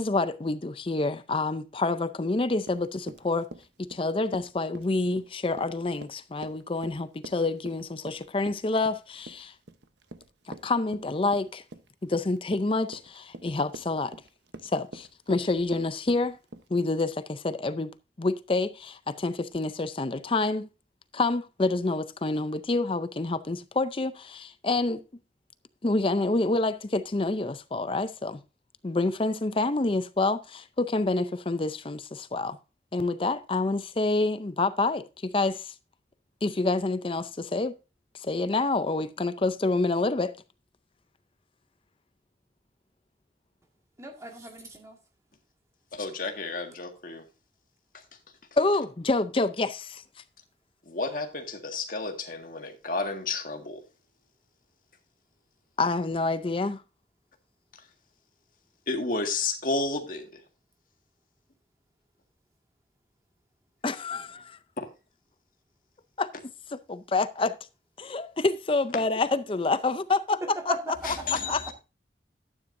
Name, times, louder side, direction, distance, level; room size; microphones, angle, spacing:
voice 1, 0.0-3.5 3.8-9.5 10.5-11.6 12.0-14.1 14.6-16.4 16.7-20.7 21.1-25.0 25.8-28.4 28.8-32.6 32.9-35.7 36.4-37.8 38.1-40.4 48.6-50.0 55.8-56.8 63.8-64.6 66.2-66.3 66.7-67.6 68.0-70.7 71.5-71.7, left 3 dB, 30° left, 0.5 m, -27 dB
Run, 2.6-16.7, right 2 dB, 75° right, 0.9 m, -46 dB
voice 2, 44.0-45.0 70.6-71.6, right 1 dB, 15° right, 1.9 m, -37 dB
voice 3, 45.9-47.2 47.9-48.0 50.9-53.8 58.9-60.4 64.8-64.9 71.0-71.7, left 3 dB, 50° left, 1.9 m, -32 dB
12.5 x 9.7 x 2.6 m
head